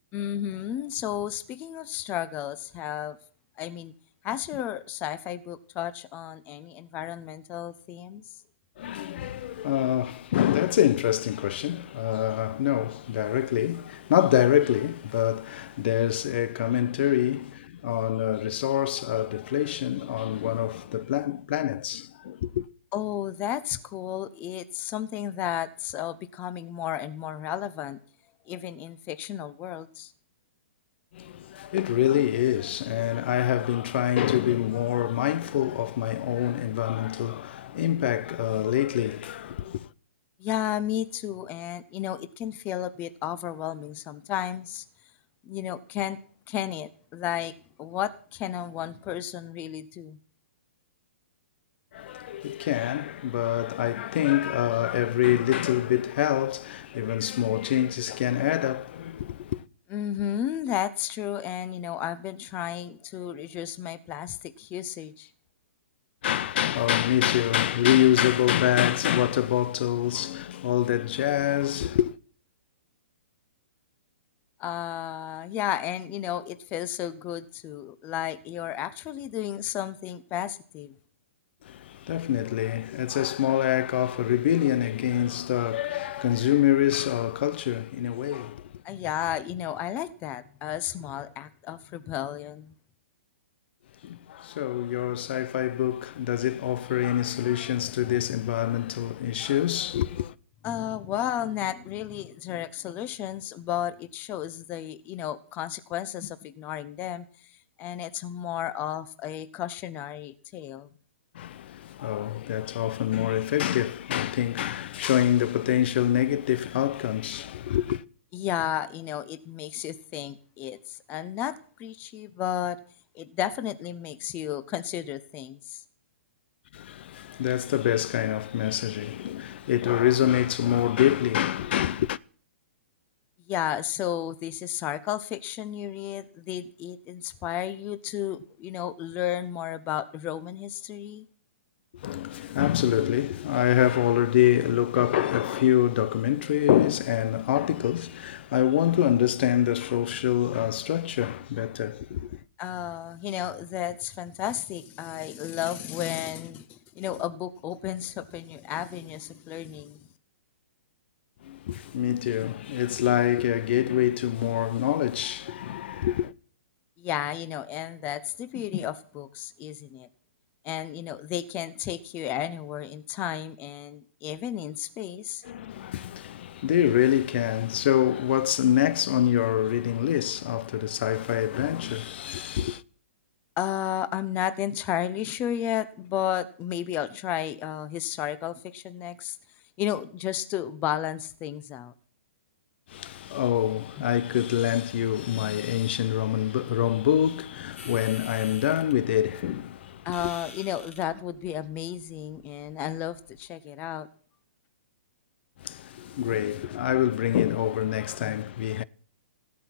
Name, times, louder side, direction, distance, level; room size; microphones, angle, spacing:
voice 1, 0.1-3.2 3.6-3.9 4.2-8.2 22.9-28.0 28.5-30.1 40.4-44.8 45.4-46.2 46.5-50.2 59.9-65.3 74.6-80.9 88.8-92.7 100.6-107.3 107.8-110.9 118.3-122.8 123.1-125.8 133.5-141.3 152.6-160.0 167.0-170.1 170.6-175.4 183.6-189.4 189.8-191.9 200.0-204.1 208.2-208.4, left 11 dB, 25° left, 0.9 m, -33 dB
voice 2, 8.8-22.7 31.1-39.9 51.9-59.6 66.2-72.1 81.6-88.7 94.0-100.3 111.3-118.0 126.7-132.2 141.9-152.4 161.4-166.3 175.4-182.8 192.9-200.1 205.6-208.8, left 12 dB, 55° left, 0.7 m, -25 dB
sound 1, 197.8-203.4, left 5 dB, 85° left, 3.5 m, -48 dB
15.5 x 12.5 x 6.1 m
hypercardioid pair, 145°, 7 cm